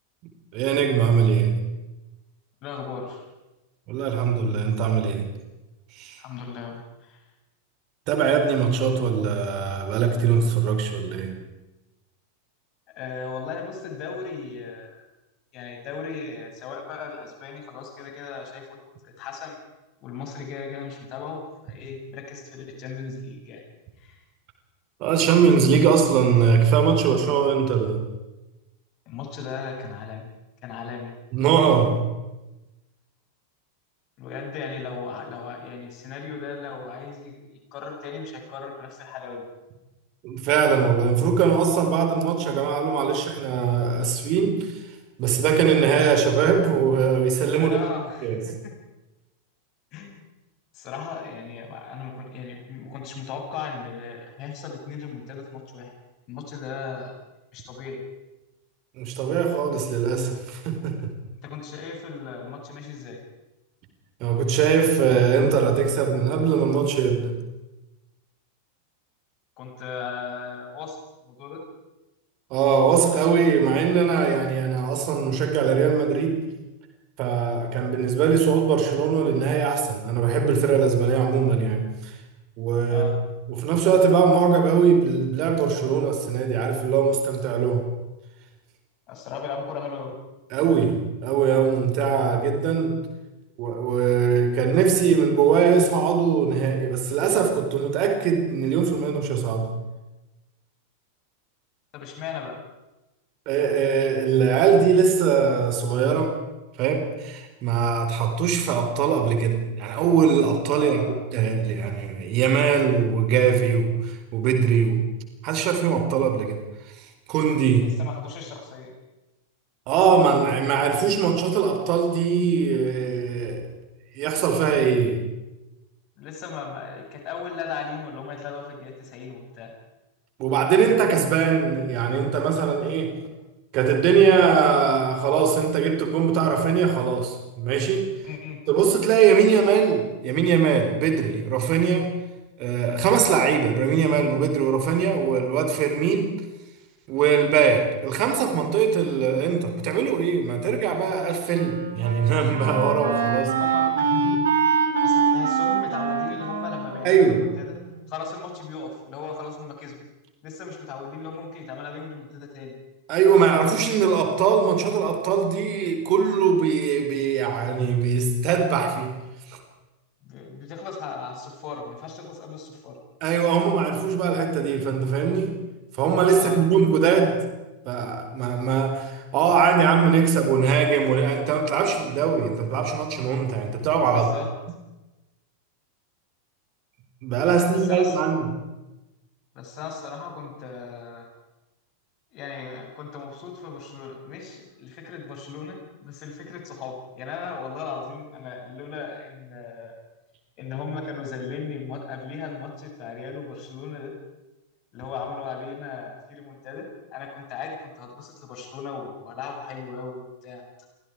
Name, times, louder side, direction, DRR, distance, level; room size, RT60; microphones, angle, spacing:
voice 1, 0.5-1.7 3.9-5.3 6.0-6.2 8.1-11.4 25.0-28.1 31.3-32.1 40.2-44.7 45.2-47.8 48.2-48.5 59.0-61.1 64.2-67.4 72.5-76.5 77.2-82.1 82.6-83.1 83.5-87.8 90.5-93.0 93.6-99.7 103.5-106.3 106.8-111.0 111.3-115.1 115.4-116.6 117.3-118.0 119.9-123.6 124.1-125.3 130.4-133.1 133.7-138.1 138.7-142.1 142.6-146.4 147.1-153.6 157.0-157.5 163.1-169.2 169.5-169.6 173.2-175.6 176.0-177.4 177.9-184.3 187.2-188.6, right 7 dB, 40° right, 6 dB, 4.3 m, -21 dB
voice 2, 2.6-3.3 6.2-7.2 12.9-15.0 15.5-18.8 19.0-19.6 20.0-23.6 24.0-24.2 29.1-30.3 30.6-31.1 34.2-39.4 47.5-48.7 49.9-50.2 50.7-55.9 56.3-57.2 57.5-58.0 61.4-63.2 69.6-71.0 71.3-71.6 82.9-83.2 89.1-90.2 101.9-102.6 110.7-111.2 117.8-118.9 126.2-129.7 138.2-138.6 153.6-154.5 155.0-157.8 158.1-160.0 160.4-162.7 170.2-173.0 176.3-176.7 184.1-184.5 187.5-188.2 189.5-191.3 192.3-200.0 200.6-204.1 204.9-206.8 207.1-210.6, left 5 dB, 40° left, 2 dB, 7.2 m, -36 dB
Wind instrument woodwind instrument, 151.0-158.2, right 6 dB, 65° right, 4.1 m, -24 dB
29.5 x 24.5 x 4.9 m, 1.0 s
figure-of-eight pair, 90°, 0 cm